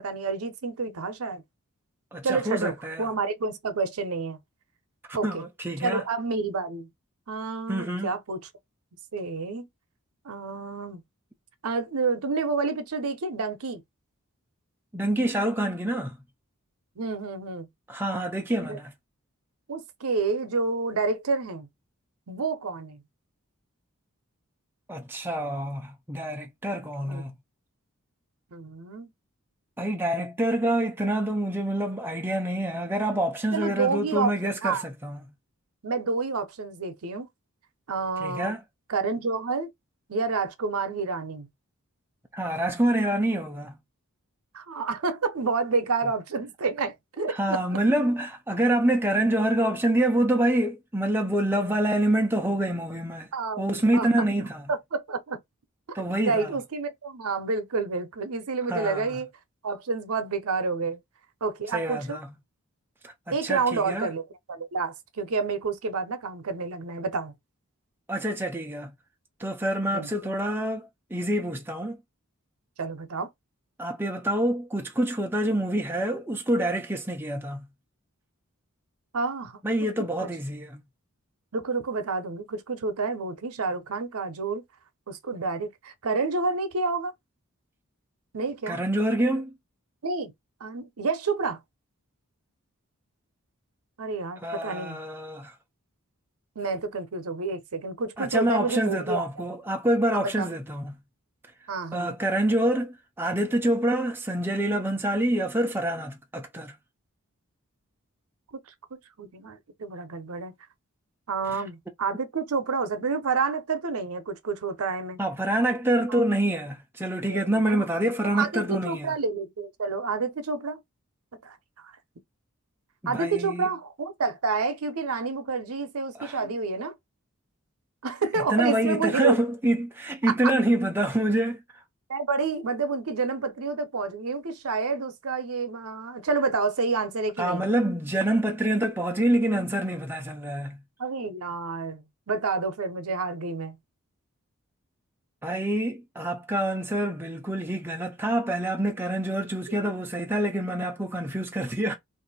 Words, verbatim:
पता नहीं, अरिजीत सिंह तो ही था शायद। अच्छा, चलो हो छोड़ो, सकता है। वो हमारे को इसका क्वेश्चन नहीं है। ओके, ठीक है। चलो अब मेरी बारी। आ, हम्म हम्म क्या पूछूं से आ, आ, तुमने वो वाली पिक्चर देखी है, डंकी? डंकी शाहरुख खान की ना? हम्म हम्म हम्म हाँ हाँ, देखिए तो मैंने। उसके जो डायरेक्टर हैं वो कौन है? अच्छा, डायरेक्टर कौन है? हम्म हम्म भाई डायरेक्टर का इतना तो मुझे मतलब आइडिया नहीं है, अगर आप ऑप्शंस चलो दो वगैरह दो ही तो मैं ऑप्शन, गेस कर हाँ सकता हूँ। मैं दो ही ऑप्शंस देती हूँ। ठीक है। आ, करण जौहर या राजकुमार हिरानी। हाँ, राजकुमार हिरानी ही होगा। हाँ बहुत बेकार ऑप्शंस थे ना। हाँ मतलब, अगर आपने करण जौहर का ऑप्शन दिया वो तो भाई, मतलब वो लव वाला एलिमेंट तो हो गई मूवी में, हाँ वो उसमें इतना नहीं था, तो वही था। राइट, उसकी में तो हाँ बिल्कुल बिल्कुल, इसीलिए मुझे लगा ये हाँ, ऑप्शंस बहुत बेकार हो गए। ओके, आप सही बात पूछो। है। एक अच्छा राउंड ठीक और है। कर लेते हैं, चलो लास्ट, क्योंकि अब मेरे को उसके बाद ना काम करने लगना है। बताओ। अच्छा अच्छा ठीक है, तो फिर मैं हम्म आपसे थोड़ा इजी पूछता हूँ। चलो बताओ। आप ये बताओ, कुछ कुछ होता जो मूवी है उसको डायरेक्ट किसने किया था? हाँ भाई ये तो बहुत अच्छा, इजी है। रुको रुको बता दूंगी। कुछ कुछ होता है वो थी शाहरुख खान, काजोल, उसको डायरेक्ट करण जौहर ने किया होगा। नहीं क्या? करण जौहर क्यों? नहीं, अन- यश चोपड़ा। अरे यार पता नहीं, आ, मैं तो कंफ्यूज हो गई। एक सेकंड, कुछ कुछ अच्छा, मैं होता है मुझे ऑप्शंस वो देता भी हूँ याद आपको, है। आपको एक बार हाँ ऑप्शंस बताओ। देता हूँ। हाँ अ, हाँ करण जौहर, आदित्य चोपड़ा, संजय लीला भंसाली या फिर फरहान अख- अख्तर। कुछ कुछ हो गया, ये तो बड़ा गड़बड़ है। आ, आदित्य चोपड़ा हो सकता है, फरहान अख्तर तो नहीं है कुछ कुछ होता है में। हाँ, फरहान अख्तर तो नहीं है। चलो ठीक है, इतना मैंने हाँ, बता दिया, तो फरहान अख्तर आदित्य तो नहीं है। चोपड़ा ले लेते हैं। चलो आदित्य चोपड़ा। पता नहीं यार। आदित्य चोपड़ा भाई हो सकता है क्योंकि रानी मुखर्जी से उसकी शादी हुई है ना। और इतना भाई इसमें वो इतना हीरो। इत, इतना नहीं पता मुझे। मैं बड़ी मतलब उनकी जन्म पत्रियों तक पहुंच गई हूँ कि शायद उसका ये आ, चलो बताओ सही आंसर है कि हाँ नहीं। मतलब जन्म पत्रियों तक पहुंच गई, लेकिन आंसर नहीं पता चल रहा है। अरे यार, बता दो फिर, मुझे हार गई मैं। भाई आपका आंसर बिल्कुल ही गलत था। पहले आपने करण जौहर चूज किया था, वो सही था, लेकिन मैंने आपको कंफ्यूज कर दिया।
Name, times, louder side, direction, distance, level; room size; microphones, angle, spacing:
voice 1, 0.0-1.4 2.2-4.4 5.1-5.4 5.8-6.9 7.3-8.4 9.1-9.7 10.2-11.0 11.6-13.8 17.0-17.7 18.7-18.8 19.7-21.7 22.3-23.0 27.0-27.3 28.5-29.1 33.5-34.8 35.8-37.3 37.9-38.5 38.9-39.7 40.1-41.5 44.5-47.6 53.3-54.3 54.7-55.4 55.9-59.3 59.6-61.0 61.4-62.2 63.3-64.2 64.5-67.3 69.9-70.1 72.8-73.3 79.1-79.5 80.2-80.3 81.5-84.6 85.1-87.1 88.3-88.8 90.0-90.3 90.6-91.6 94.0-95.0 96.6-99.6 100.1-100.5 101.7-102.2 108.9-110.5 111.3-115.2 116.1-116.2 117.3-117.9 118.3-120.8 121.4-121.9 123.1-126.9 128.0-129.4 130.3-130.4 132.1-137.6 141.0-143.8 149.7-149.8, right 4 dB, 80° right, 0.7 m, -29 dB
voice 2, 2.1-3.1 5.1-6.0 7.7-8.1 14.9-16.2 17.9-18.9 24.9-27.3 29.8-35.2 38.2-38.6 42.3-43.8 47.2-53.3 53.6-54.6 55.9-56.5 58.7-59.1 61.7-62.3 63.3-64.1 68.1-68.9 69.4-72.0 73.8-77.7 79.6-80.8 88.7-89.5 94.4-95.5 98.2-101.0 101.9-106.8 111.5-111.6 115.2-119.1 123.0-123.7 126.2-126.4 128.5-131.6 137.4-140.8 145.4-151.9, right 1 dB, 10° right, 0.5 m, -26 dB
2.6 x 2.5 x 4.0 m
head